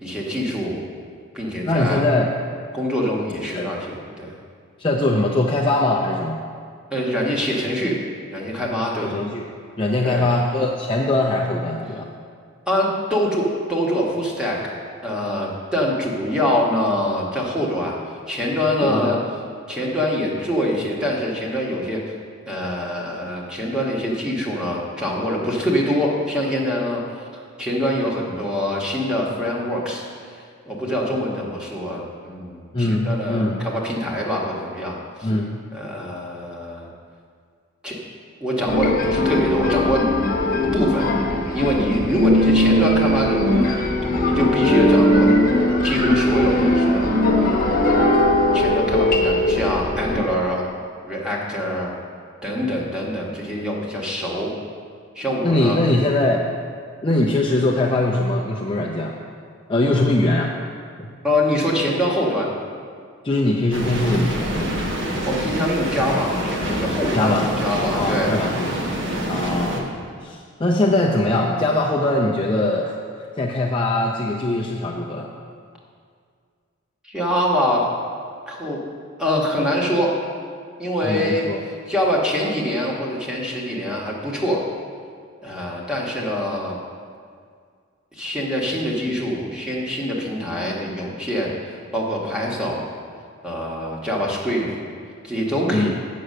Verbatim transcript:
一些技术，并且在工作中也学到一些。对，是在做什么？做开发吗？还是什么？呃，软件写程序，软件开发，对，程序，软件开发，做前端还是后端，对吧？啊，都做，都做 full stack， 呃，但主要呢在后端，前端呢，前端也做一些，但是前端有些呃，前端的一些技术呢，掌握的不是特别多，像现在呢，前端有很多新的 frameworks， 我不知道中文怎么说，嗯，前端的开发平台吧，或者怎么样，嗯，呃。我掌握的不是特别多，我掌握部分，因为你如果你是前端开发者，你就必须要掌握几乎所有的是前端开发平台，像 Angular、React 等等等等这些要比较熟。像我那你那你现在，那你平时做开发用什么用什么软件？呃，用什么语言啊？呃，你说前端后端，就是你平时工作的语言。我平常用 Java。Java Java 对啊，那现在怎么样 ？Java 后端你觉得现在开发这个就业市场如何 ？Java 后呃很难说，因为 Java 前几年或者前十几年还不错，呃，但是呢，现在新的技术、新新的平台的涌现，包括 Python、呃 JavaScript 这些都可以。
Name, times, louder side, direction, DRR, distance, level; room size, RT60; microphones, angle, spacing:
voice 1, 0.0-0.9 1.3-2.0 2.7-4.3 6.9-8.0 8.3-9.2 10.0-10.3 12.7-14.7 15.0-18.0 18.3-19.2 19.7-22.0 22.5-27.0 27.6-30.0 30.7-35.3 35.7-36.9 37.8-38.0 38.4-40.0 40.7-41.1 41.5-43.5 44.2-45.3 45.8-47.2 48.5-50.7 51.0-51.9 52.4-54.5 55.1-55.8 61.2-62.5 65.2-68.4 77.0-77.9 78.5-78.8 79.2-80.2 80.8-81.5 81.9-84.6 85.4-86.8 88.1-91.5 91.9-92.8 93.4-94.7 95.2-95.9, equal, 5° right, -3 dB, 1.3 m, -24 dB
voice 2, 1.6-2.3 3.5-3.7 4.8-6.4 9.0-9.5 9.8-12.1 18.8-19.1 32.7-33.6 35.2-35.6 55.4-56.4 57.0-59.2 59.7-60.5 61.0-61.1 63.2-64.9 67.1-67.5 68.0-68.7 69.3-69.9 70.2-73.0 73.4-75.3 81.0-81.6 95.7-95.9, left 2 dB, 25° left, -2 dB, 0.5 m, -21 dB
sound 1, 38.7-50.2, left 1 dB, 45° left, 1.2 m, -19 dB
sound 2, 63.7-69.8, equal, 60° right, 1.2 m, -26 dB
7.8 x 6.2 x 6.5 m, 2.1 s
head